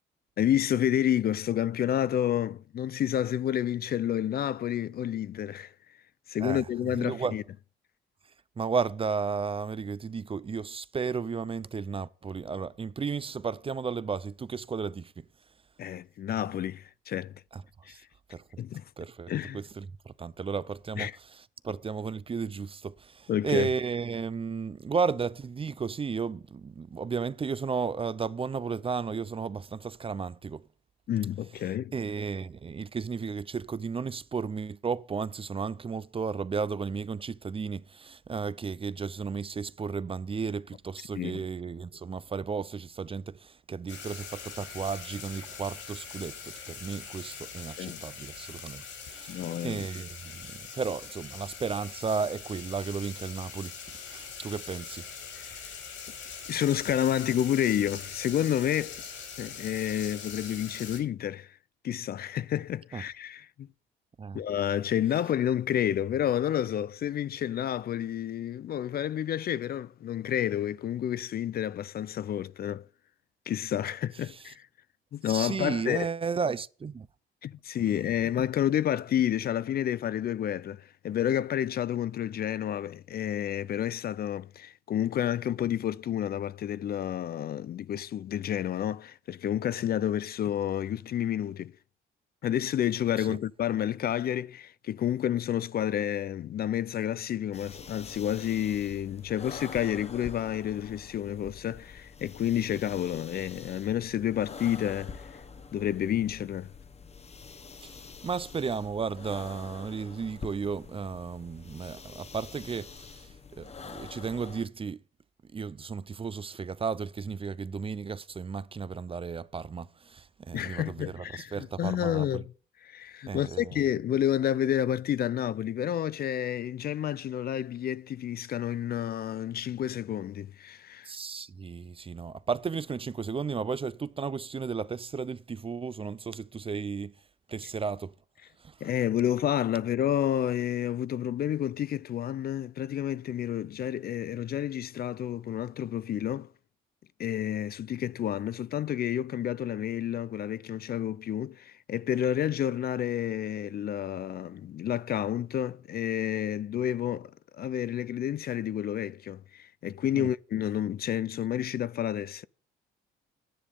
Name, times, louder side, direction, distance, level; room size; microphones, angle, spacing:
voice 1, 0.4-5.7 6.3-7.4 15.8-17.3 17.8-18.1 18.6-18.8 19.3-19.6 21.0-21.2 23.3-23.7 31.1-31.9 41.1-41.4 47.8-48.0 49.3-49.8 55.3-55.6 56.5-59.1 59.4-61.6 61.8-63.7 64.3-72.8 73.5-74.7 75.1-76.1 77.4-91.7 92.4-105.3 105.7-106.7 120.5-122.5 122.8-131.1 138.8-146.5 147.2-162.5, left 10 dB, 50° left, 0.4 m, -30 dB
voice 2, 6.9-7.4 8.6-15.3 17.5-17.6 17.9-18.0 18.3-18.4 19.0-21.1 21.6-30.7 31.9-55.0 62.9-63.0 64.2-64.4 75.3-77.1 93.2-93.4 107.8-115.0 115.5-122.4 123.3-123.8 131.0-137.1 137.5-138.1 138.6-138.8 160.1-160.3, right 5 dB, 30° right, 0.5 m, -34 dB
sound 1, 43.9-61.0, left 6 dB, 75° left, 5.0 m, -43 dB
sound 2, 97.5-114.7, left 5 dB, 30° left, 1.0 m, -46 dB
10.0 x 9.7 x 5.3 m
cardioid pair, 90°, 20 cm